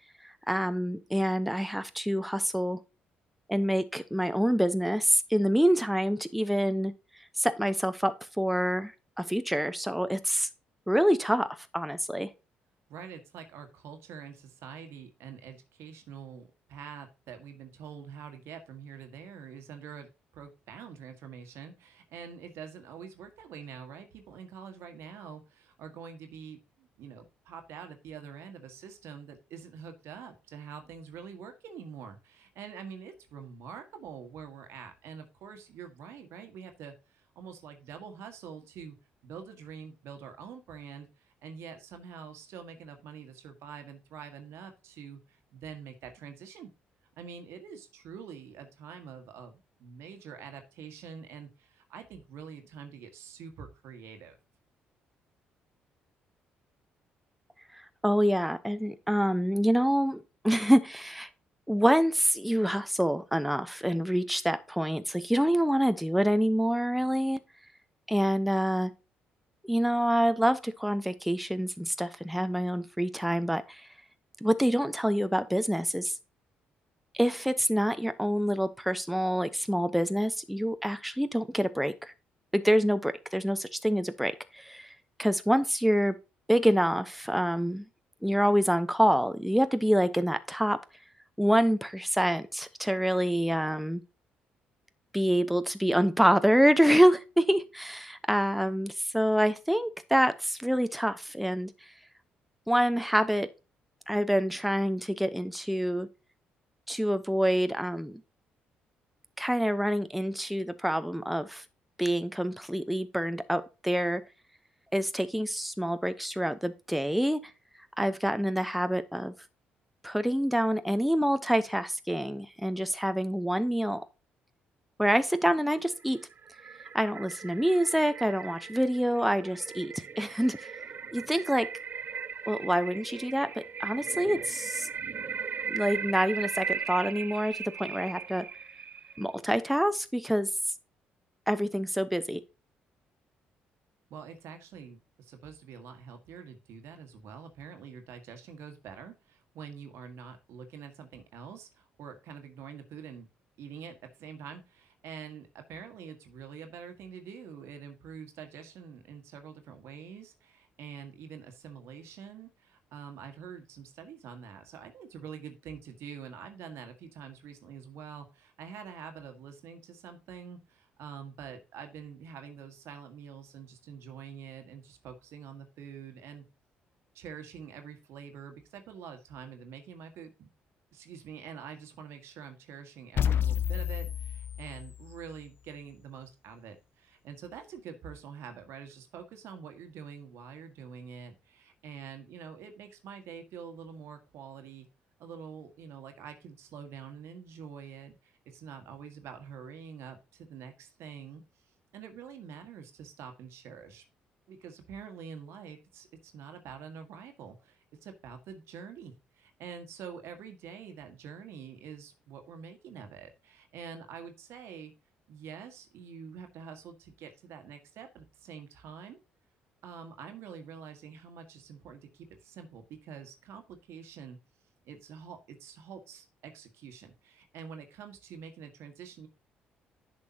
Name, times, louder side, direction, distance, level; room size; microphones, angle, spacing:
voice 1, 0.2-2.8 3.5-6.9 7.4-10.5 10.9-12.3 57.7-61.3 61.7-67.4 68.1-68.9 69.6-73.9 74.4-76.1 77.1-82.1 82.5-84.9 85.2-86.2 86.5-87.9 88.2-90.8 91.4-94.0 95.1-101.9 102.7-103.5 104.1-106.1 106.9-108.2 109.4-111.6 112.0-114.2 114.9-117.5 118.0-119.3 120.0-124.0 125.0-126.2 126.9-130.7 131.1-131.7 132.5-134.9 135.7-138.5 139.2-140.5 141.5-142.4, equal, ahead, 0.8 m, -27 dB
voice 2, 12.9-39.0 39.2-46.7 47.2-54.4 144.1-153.3 153.6-176.4 177.1-180.5 180.9-194.9 195.2-201.4 201.9-204.0 204.5-214.9 215.3-219.2 219.8-224.4 224.8-229.3, right 7 dB, 65° right, 1.6 m, -46 dB
sound 1, 125.9-139.3, right 6 dB, 40° right, 0.3 m, -38 dB
sound 2, 183.2-185.2, left 9 dB, 50° left, 0.6 m, -30 dB
10.5 x 6.2 x 2.8 m
hypercardioid pair, 45°, 5 cm